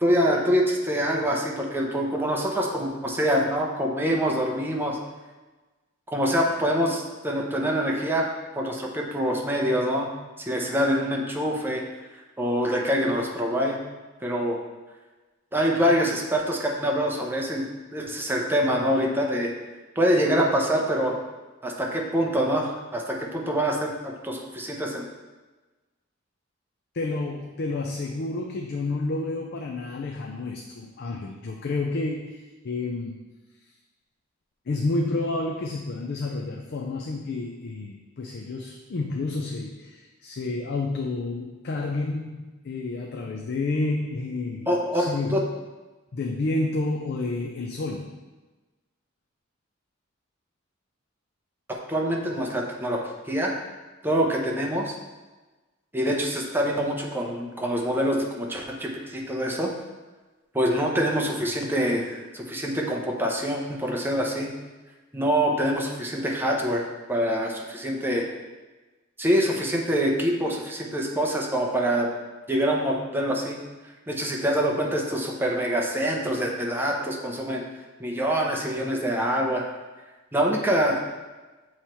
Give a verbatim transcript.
tú ya, tú ya hiciste algo así, porque por- como nosotros, como sea, ¿no? Comemos, dormimos, como sea, podemos ten- tener energía por nuestros propios medios, ¿no? Sin necesidad de un enchufe o de que alguien nos los provee. Pero hay varios expertos que han hablado sobre eso y ese es el tema, ¿no? Ahorita de, puede llegar a pasar, pero ¿hasta qué punto, no? ¿Hasta qué punto van a ser autosuficientes en... Te lo, te lo aseguro que yo no lo veo para nada lejano esto, Ángel. Yo creo que eh, es muy probable que se puedan desarrollar formas en que eh, pues ellos incluso se, se autocarguen eh, a través de, eh, O, o- sí, o- del viento o del sol. actualmente nuestra tecnología, todo lo que tenemos, y de hecho se está viendo mucho con, con los modelos de como ChatGPT y todo eso, pues no tenemos suficiente, suficiente computación, por decirlo así. No tenemos suficiente hardware para suficiente, sí, suficiente equipo, suficientes cosas como para llegar a un modelo así. De hecho, si te has dado cuenta, estos super megacentros de, de datos consumen millones y millones de agua. La única,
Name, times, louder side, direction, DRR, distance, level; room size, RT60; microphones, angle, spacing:
voice 1, 0.0-5.0 6.1-8.3 8.6-10.1 10.4-11.8 12.4-13.8 14.2-14.6 15.5-17.7 17.9-19.5 20.0-21.2 21.6-25.1 44.7-45.4 51.7-53.5 54.0-54.9 55.9-59.7 60.5-64.5 65.1-68.3 69.2-72.1 72.5-73.6 74.1-77.6 78.0-79.6 80.3-81.0, equal, 10° right, -1 dB, 0.8 m, -25 dB
voice 2, 26.9-33.2 34.7-45.5 46.1-48.2, left 2 dB, 55° left, 2 dB, 0.5 m, -30 dB
7.1 x 3.2 x 4.4 m, 1.2 s
head